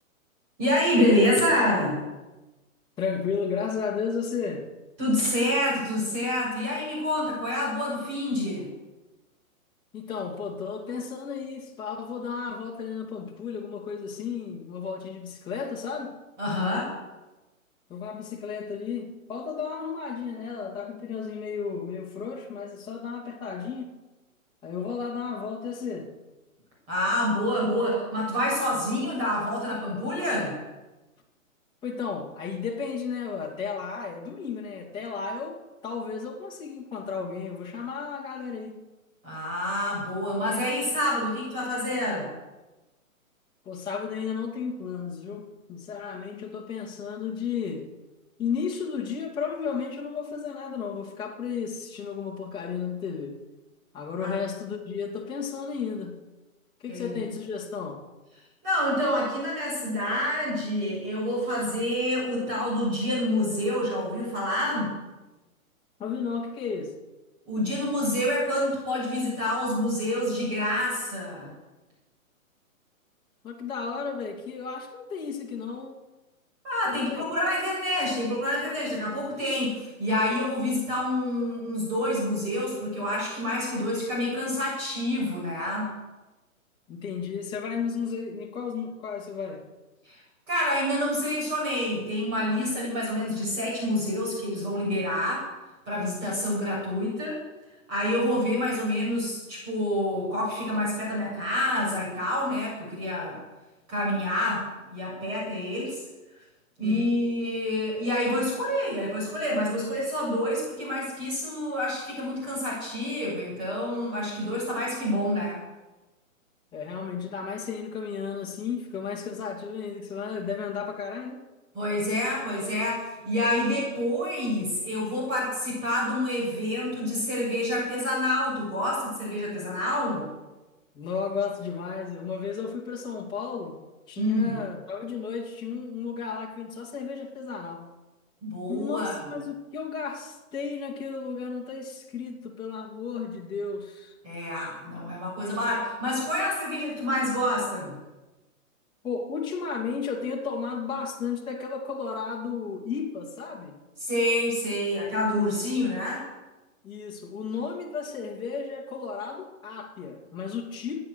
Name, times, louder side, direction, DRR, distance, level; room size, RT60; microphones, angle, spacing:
voice 1, 0.6-2.0 5.0-8.7 16.4-17.0 26.9-30.5 39.2-42.3 54.2-54.4 56.9-57.2 58.6-64.9 67.5-71.5 76.6-85.9 90.0-90.2 90.5-95.5 95.9-97.4 97.9-103.4 103.9-106.0 106.8-115.6 121.7-130.3 134.2-134.6 138.4-139.2 144.2-148.0 154.0-156.3, left 1 dB, 25° right, -5 dB, 7.3 m, -27 dB
voice 2, 3.0-4.7 9.9-16.1 17.9-23.9 24.6-26.1 31.8-38.8 43.6-47.8 48.4-53.4 53.9-56.1 56.8-58.0 66.0-66.9 73.4-76.0 76.8-77.2 86.9-89.6 106.8-107.2 116.7-121.4 130.9-133.8 134.1-137.8 138.7-144.1 149.0-153.7 156.8-161.0, left 6 dB, 10° left, -4 dB, 2.2 m, -33 dB
16.0 x 9.8 x 8.3 m, 1.1 s
hypercardioid pair, 160°, 42 cm